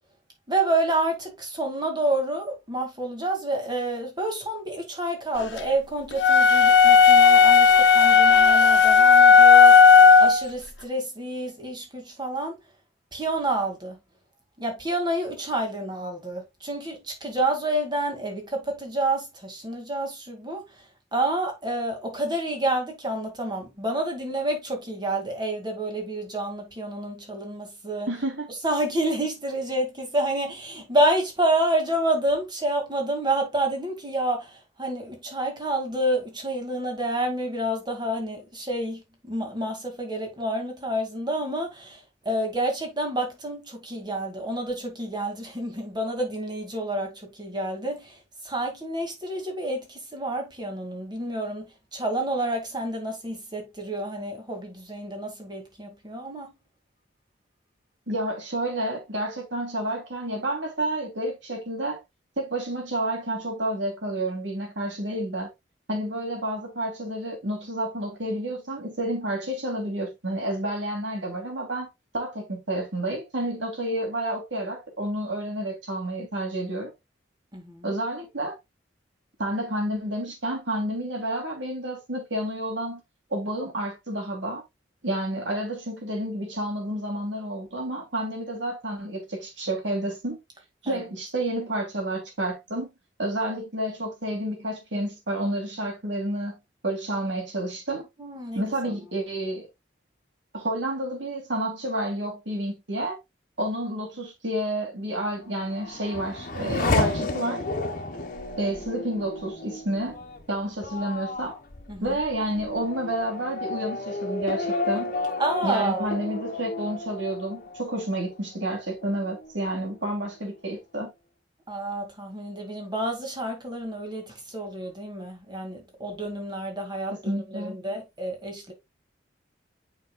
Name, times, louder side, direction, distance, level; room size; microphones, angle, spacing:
voice 1, 0.5-12.6 13.1-14.0 14.6-20.6 21.1-28.1 28.6-51.6 51.9-56.5 77.5-77.9 90.9-91.0 98.2-98.6 111.9-112.2 115.4-116.1 121.7-128.7, right 1 dB, 25° right, 2.1 m, -29 dB
sound 1, 6.2-10.5, left 5 dB, 80° left, 1.1 m, -13 dB
voice 2, 28.1-28.5 58.1-62.0 62.4-65.5 65.9-71.9 72.1-76.9 77.8-78.6 79.4-83.0 83.3-84.6 85.0-90.4 90.8-92.9 93.2-96.6 96.8-98.0 98.5-99.7 100.5-103.2 103.6-107.6 108.6-110.1 110.5-111.6 112.0-115.1 115.6-121.1 127.3-127.8, right 1 dB, 85° right, 3.0 m, -30 dB
Race car auto racing / Accelerating revving vroom, 105.4-118.6 119.0-119.7, left 2 dB, 45° left, 1.3 m, -32 dB
8.3 x 5.2 x 2.3 m
head